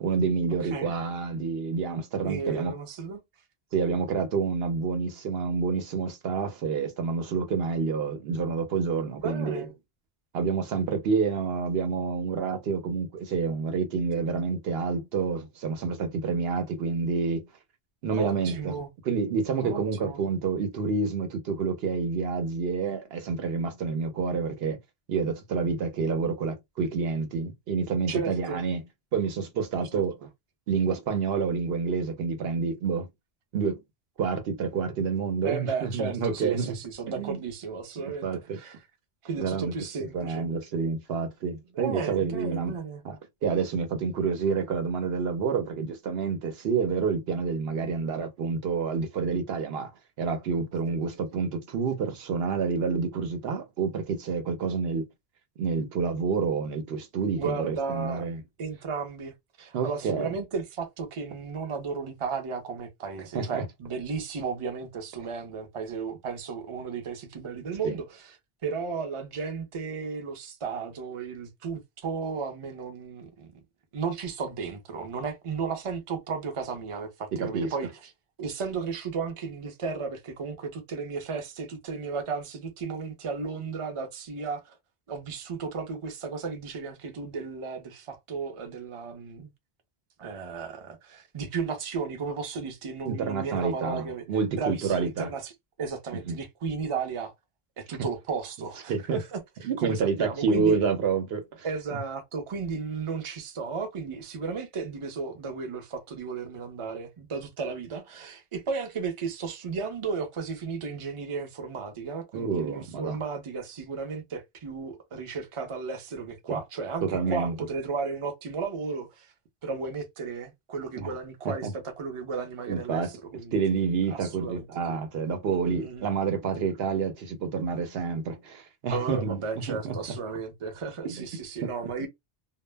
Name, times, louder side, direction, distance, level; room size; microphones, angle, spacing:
voice 1, 0.0-2.7 3.7-9.7 10.3-17.5 18.0-18.8 19.0-24.8 25.1-28.8 29.1-30.1 30.7-33.1 33.5-33.8 34.2-36.7 37.1-37.4 38.0-38.6 39.4-39.7 40.1-42.8 43.0-49.9 50.2-55.1 55.6-58.4 59.7-60.3 63.2-63.6 67.8-68.0 77.3-77.7 93.0-95.3 96.3-96.4 98.9-99.2 99.6-101.7 112.3-113.2 116.5-116.6 117.0-117.6 121.0-121.1 121.4-121.7 122.7-123.1 123.5-129.4 129.7-130.0 131.6-131.7 132.0-132.1, right 5 dB, 75° right, 0.9 m, -28 dB
voice 2, 2.2-3.2 9.2-9.7 18.1-18.9 19.6-20.2 28.1-28.6 29.9-30.0 35.4-38.8 39.2-40.5 41.7-43.0 50.9-51.0 57.4-58.3 58.6-68.3 68.6-73.5 73.9-77.9 78.4-84.8 85.1-89.5 90.2-94.2 94.5-95.5 95.8-97.3 97.8-100.8 101.6-119.3 119.6-123.6 124.1-125.0 125.5-126.1 128.9-132.1, right 5 dB, 40° right, 0.5 m, -34 dB
2.1 x 2.0 x 3.2 m
omnidirectional pair, 1.0 m